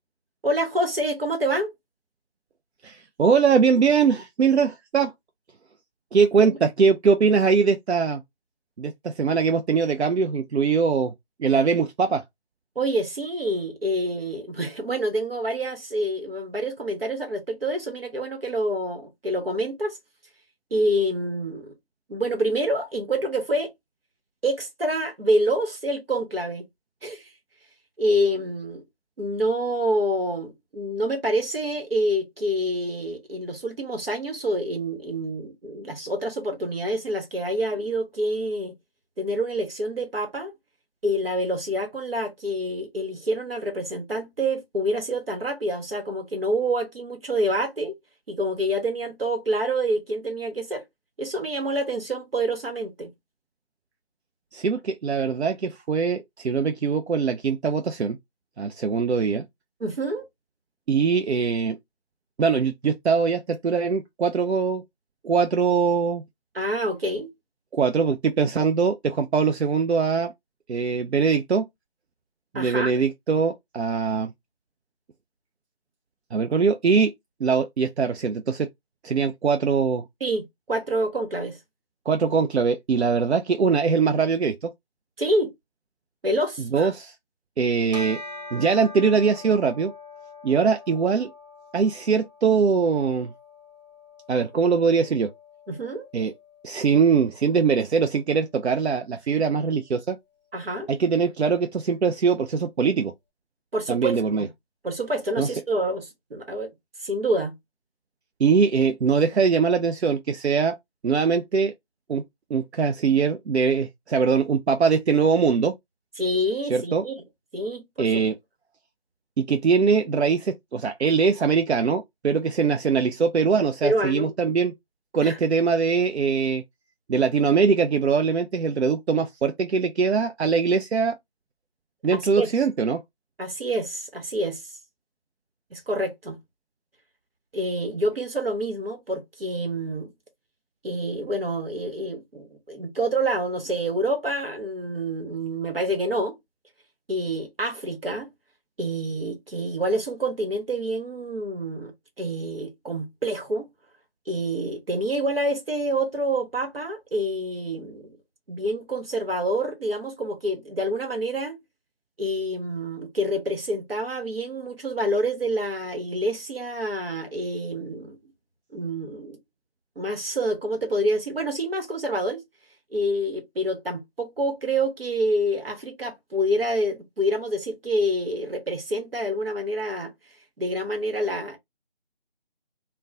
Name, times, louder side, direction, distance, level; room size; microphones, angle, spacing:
voice 1, 0.4-1.7 6.4-6.6 12.8-20.0 20.7-21.7 22.1-23.7 24.4-26.6 27.0-27.3 28.0-28.8 29.2-38.7 39.2-40.5 41.0-47.9 48.3-50.8 51.2-53.1 59.8-60.2 66.5-67.3 72.5-72.9 80.2-81.6 85.2-85.5 86.2-86.9 95.7-96.1 100.5-100.9 103.7-104.5 104.8-106.7 107.0-107.5 116.2-117.1 117.5-118.2 123.8-124.3 125.2-125.4 132.1-132.5 133.4-134.8 135.7-136.4 137.5-140.1 140.8-146.4 147.1-148.3 148.8-153.7 154.3-158.2 158.5-161.6 162.2-168.2 168.7-169.4 170.0-172.4 172.9-180.1 180.6-181.6, right 1 dB, 65° right, 1.0 m, -27 dB
voice 2, 2.8-5.1 6.1-8.2 8.8-11.1 11.4-12.2 54.5-58.2 58.6-59.4 60.9-61.8 62.4-64.8 65.2-66.2 67.7-70.3 70.7-71.6 72.5-74.3 76.3-77.1 77.4-78.7 79.0-80.0 82.1-84.7 86.7-87.1 87.6-88.2 88.5-89.9 90.4-91.3 91.7-93.3 94.3-95.3 96.1-96.3 96.6-100.2 100.9-103.1 103.9-104.5 105.4-105.5 108.4-110.7 111.0-111.7 112.1-112.2 112.5-115.7 116.7-117.0 118.0-118.3 119.4-124.7 125.1-126.6 127.1-131.1 132.0-133.0, right 5 dB, 85° right, 0.5 m, -22 dB
Bell, 87.9-97.6, left 2 dB, 40° right, 0.6 m, -44 dB
2.2 x 2.2 x 3.6 m
figure-of-eight pair, 180°, 32 cm